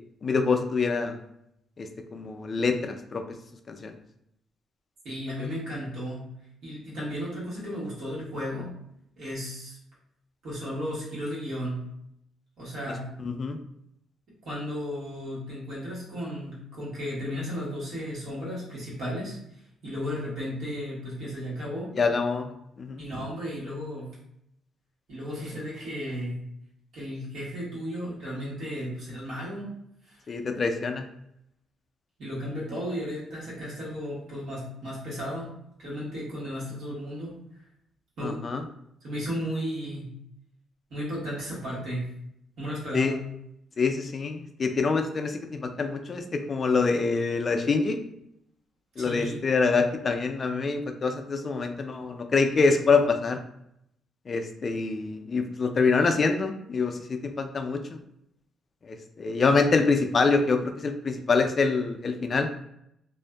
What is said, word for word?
un videojuego sí tuviera, este, como letras propias de sus canciones. Sí, a mí me encantó. Y y también otra cosa que me gustó del juego es, pues, son los giros de guión. O Es sea, ujú. cuando te encuentras con con que terminas a las doce sombras principales, y luego de repente, pues, piensas: "Ya acabó", Ya acabó. Ujú. y no, hombre, y luego y luego sucede que que el jefe tuyo realmente, pues, era el malo, Sí, te traiciona. y lo cambia todo, y ahorita sacaste algo, pues, más más pesado. Realmente condenaste a todo el mundo. Me gu Ajá. Se me hizo muy muy impactante esa parte, no me lo esperaba. Sí. Sí, sí, sí. Sí, tiene momentos también así que te impactan mucho, este, como lo de lo de Shinji, lo de Sí, este Aragaki también, a mí me impactó bastante en su momento, no no creí que eso fuera a pasar, este, y y pues lo terminaron haciendo, digo, sí sí te impacta mucho. Este, y obviamente el principal, yo yo creo que es el principal es el el final.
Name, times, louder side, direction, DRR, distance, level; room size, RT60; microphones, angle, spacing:
voice 1, 0.2-1.2 1.8-3.2 3.7-3.9 13.2-13.6 22.0-22.5 22.8-23.0 30.3-31.0 38.2-38.6 42.9-43.1 43.8-48.0 49.0-53.4 54.3-58.0 58.8-62.5, left 4 dB, 40° left, 6 dB, 0.3 m, -25 dB
voice 2, 5.0-6.2 6.6-8.7 9.2-9.8 10.4-11.8 12.6-13.1 14.4-19.4 19.8-21.9 23.0-24.1 25.1-26.4 26.9-29.7 30.1-30.2 32.2-35.5 35.8-37.4 38.2-38.4 39.0-40.1 40.9-42.1 42.6-43.2 49.0-49.4, equal, 75° right, -6 dB, 1.4 m, -34 dB
2.6 x 2.4 x 2.2 m, 0.76 s
cardioid pair, 90°, 0 cm